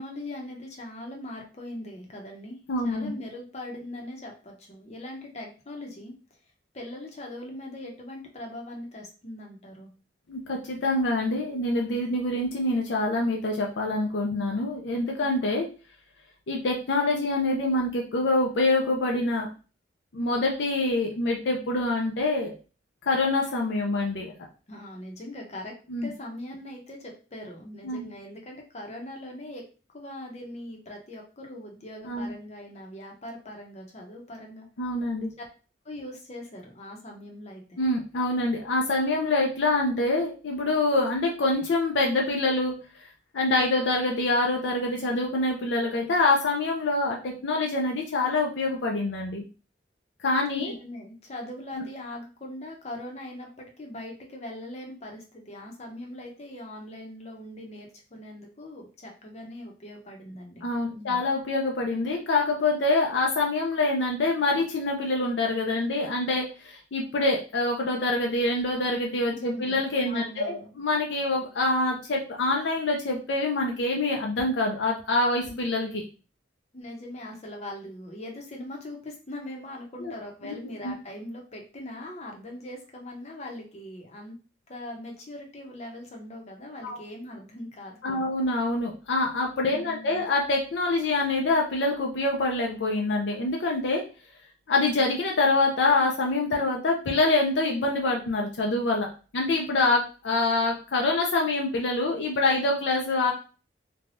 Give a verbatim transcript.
Technology అనేది చాలా మారిపోయింది కదండీ! చాలా అవునండి. మెరుగుపడిందనే చెప్పొచ్చు. ఇలాంటి టెక్నాలజీ పిల్లల చదువుల మీద ఎటువంటి ప్రభావాన్ని తెస్తుందంటారు? ఖచ్చితంగా అండి. నేను దీని గురించి నేను చాలా మీతో చెప్పాలనుకుంటున్నాను. ఎందుకంటే, ఈ టెక్నాలజీ అనేది మనకెక్కువగా ఉపయోగపడిన మొదటి మెట్టెప్పుడు అంటే, కరోనా సమయం అండి. ఆ! నిజంగా కరెక్ట్ హ్మ్. సమయాన్నయితే చెప్పారు. ఆ! నిజంగా. ఎందుకంటే కరోనాలోనే ఎక్కువ దీన్ని ప్రతి ఒక్కరు ఉద్యోగ ఆ! పరంగా అయినా, వ్యాపార పరంగా, చదువు పరంగా అవునండి. చాలా ఎక్కువ యూజ్ చేశారు ఆ సమయంలో అయితే. హ్మ్. అవునండి. ఆ సమయంలో ఎట్లా అంటే, ఇప్పుడు అంటే కొంచెం పెద్ద పిల్లలు అంటే ఐదో తరగతి, ఆరో తరగతి చదువుకునే పిల్లలకైతే ఆ సమయంలో ఆ టెక్నాలజీ అనేది చాలా ఉపయోగపడిందండి. కానీ నిజమే. చదువులది ఆగకుండా కరోనా అయినప్పటికీ బయటికి వెళ్ళలేని పరిస్థితి. ఆ సమయంలో అయితే ఈ ఆన్‌లైన్‌లో ఉండి నేర్చుకునేందుకు చక్కగానే ఉపయోగపడిందండి. అవును. హ్మ్. చాలా ఉపయోగపడింది. కాకపోతే ఆ సమయంలో ఏందంటే, మరీ చిన్న పిల్లలుంటారు గదండీ! అంటే ఇప్పుడే ఆహ్, ఒకటో తరగతి, రెండో తరగతి వచ్చే హ్మ్. పిల్లలకేందంటే, అవునవును. మనకి ఒక్ ఆహ్, చెప్ ఆన్‌లైన్‌లో చెప్పేవి మనకేమి అర్థం కాదు. ఆహ్, ఆ వయసు పిల్లలకి. నిజమే. అసలు వాళ్ళు ఏదో సినిమా చూపిస్తున్నామేమో అనుకుంటారు. ఒకవేళ మీరు ఆ టైంలో పెట్టినా, అర్థం చేసుకోమన్నా వాళ్ళకి అంత మెచ్యూరిటీ లెవెల్స్ ఉండవు కదా! వాళ్ళకేం అర్థం కాదు కూడా. అవునవును. ఆ! అప్పుడేందంటే, హ్మ్. ఆ టెక్నాలజీ అనేది ఆ పిల్లలకు ఉపయోగపడలేకపోయిందండి. ఎందుకంటే, అది జరిగిన తర్వాత, ఆ సమయం తర్వాత పిల్లలు ఎంతో ఇబ్బంది పడుతున్నారు చదువు వల్ల. అంటే ఇప్పుడు ఆహ్, ఆహ్, కరోనా సమయం పిల్లలు ఇప్పుడు ఐదో క్లాసు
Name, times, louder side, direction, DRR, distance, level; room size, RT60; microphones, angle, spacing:
voice 1, 0.0-6.1 6.7-9.9 15.2-15.3 24.7-25.7 26.0-29.6 29.9-34.7 35.4-35.5 35.8-37.8 50.6-60.6 60.9-61.2 69.3-70.8 76.7-84.4 84.7-88.3 89.7-90.3, left 1 dB, 35° left, 1 dB, 0.7 m, -41 dB
voice 2, 2.7-3.1 10.3-15.6 16.5-19.5 20.1-22.5 23.0-24.3 25.9-26.1 27.8-28.0 32.1-32.3 34.8-35.3 37.8-42.7 43.3-49.4 50.2-50.7 51.7-51.8 60.6-76.0 80.0-80.1 80.4-80.9 86.8-87.0 88.0-94.0 94.7-103.3, left 2 dB, 65° left, 0 dB, 0.5 m, -25 dB
3.2 x 2.2 x 2.6 m, 0.35 s
head